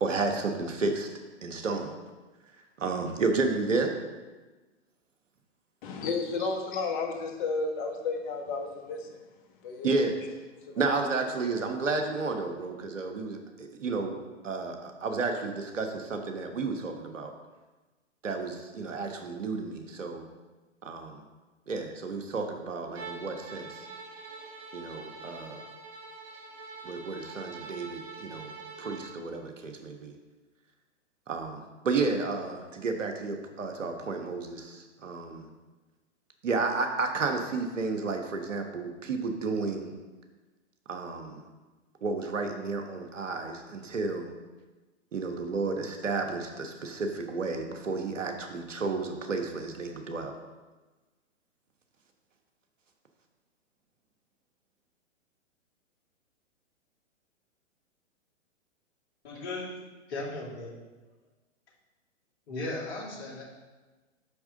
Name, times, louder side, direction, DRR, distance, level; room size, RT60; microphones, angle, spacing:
voice 1, 0.0-1.1 1.4-1.9 2.8-3.9 9.8-10.1 10.8-14.2 14.4-17.3 18.2-20.2 20.8-21.2 21.7-23.9 24.7-25.6 26.8-28.5 28.8-30.1 31.3-35.5 36.4-39.9 40.9-41.4 42.0-44.3 45.1-50.4, right 3 dB, 85° right, 4 dB, 1.3 m, -32 dB
voice 2, 5.8-9.2 9.6-10.0 10.6-10.9, left 4 dB, 40° left, 3 dB, 1.5 m, -32 dB
Bowed string instrument, 22.9-29.2, right 4 dB, 30° right, 2.1 m, -44 dB
voice 3, 59.2-59.8 60.1-60.7 62.5-63.4, left 2 dB, 65° left, -5 dB, 3.0 m, -36 dB
9.3 x 3.7 x 6.3 m, 1.2 s
hypercardioid pair, 125°, 37 cm